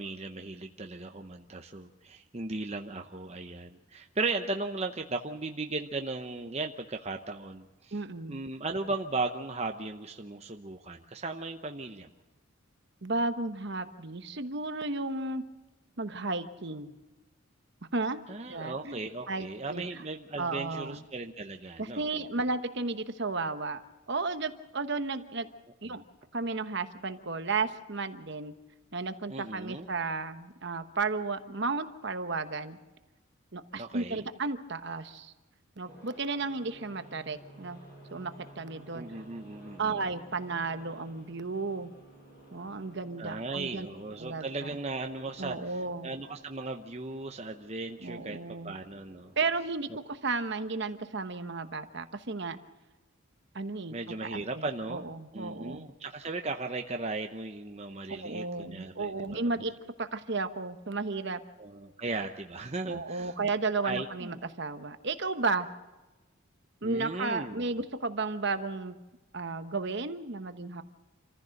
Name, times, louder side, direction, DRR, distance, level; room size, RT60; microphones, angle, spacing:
voice 1, 0.0-8.0 8.3-12.1 18.3-22.0 25.8-26.0 29.3-29.9 33.8-34.2 38.9-40.0 43.2-48.4 48.6-49.3 53.9-55.0 55.3-59.4 61.6-63.3 63.8-64.3 66.8-67.7, right 3 dB, 30° right, 4 dB, 0.8 m, -37 dB
voice 2, 7.9-8.4 13.0-15.4 16.0-16.9 17.9-18.2 18.5-19.0 19.3-20.0 20.4-21.0 21.8-23.8 24.1-25.5 25.8-26.0 26.3-28.5 28.9-32.8 33.5-35.3 35.8-37.8 38.1-39.0 39.8-41.9 42.5-43.9 44.2-44.8 45.4-46.1 48.0-48.7 49.4-52.6 53.5-55.9 58.1-59.7 60.0-61.4 62.9-65.7 66.8-69.0 69.3-70.8, right 3 dB, 50° right, 10 dB, 1.1 m, -33 dB
sound 1, 35.9-50.0, right 1 dB, 45° left, 7.6 m, -54 dB
27.0 x 15.0 x 6.5 m, 1.1 s
head